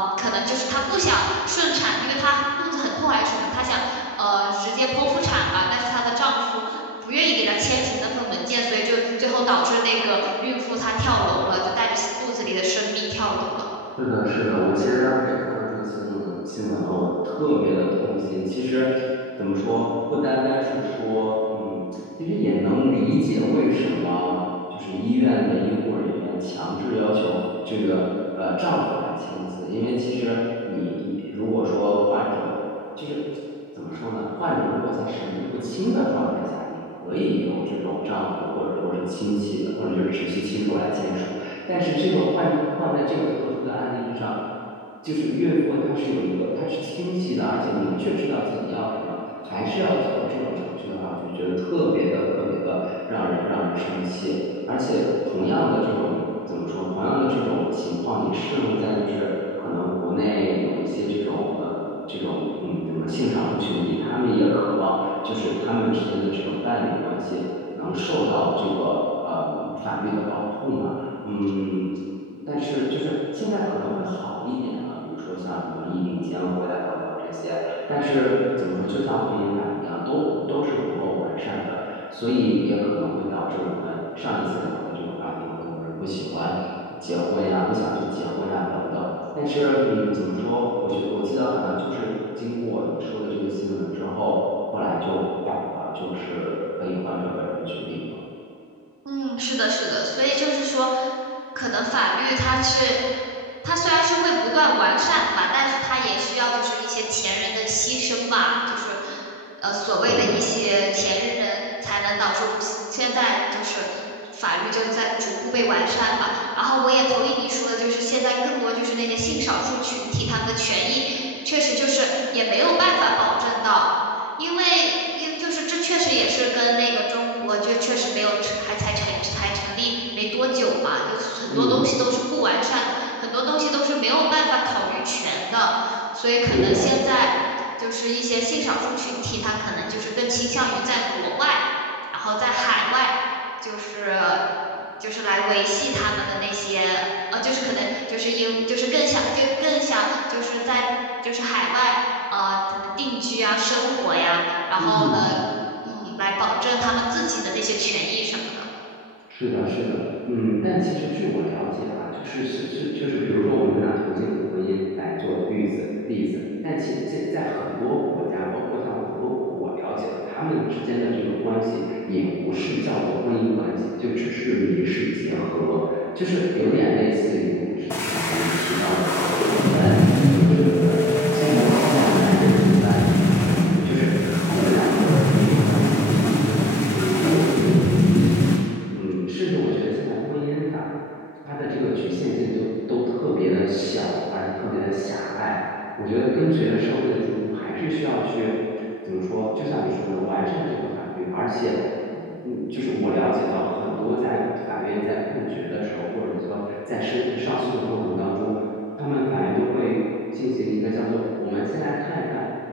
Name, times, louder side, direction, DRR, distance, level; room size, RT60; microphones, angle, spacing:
voice 1, 0.0-13.6 99.0-101.1 101.5-103.2 103.6-109.3 109.6-114.0 114.3-137.3 137.8-141.6 142.1-143.1 143.6-144.4 144.7-147.1 147.3-150.9 151.2-151.9 152.3-155.4 155.8-158.6, right 2 dB, 70° right, -1 dB, 0.8 m, -22 dB
voice 2, 14.0-19.0 19.4-21.9 22.2-24.4 24.7-27.4 27.6-28.0 28.3-32.6 33.0-33.2 33.8-44.3 45.0-49.2 49.4-54.4 54.7-67.4 67.7-71.9 72.5-86.7 87.0-89.1 89.4-94.4 94.7-98.1 110.1-110.5 131.5-131.9 136.5-136.9 154.8-155.3 159.3-160.0 160.3-184.1 184.5-188.5 188.9-191.0 191.4-195.6 196.0-201.7 202.1-208.7 209.0-210.0 210.3-212.4, equal, 40° right, -8 dB, 1.3 m, -24 dB
sound 1, 177.9-188.6, left 1 dB, 10° left, 0.4 m, -20 dB
5.8 x 5.0 x 3.4 m, 2.5 s
head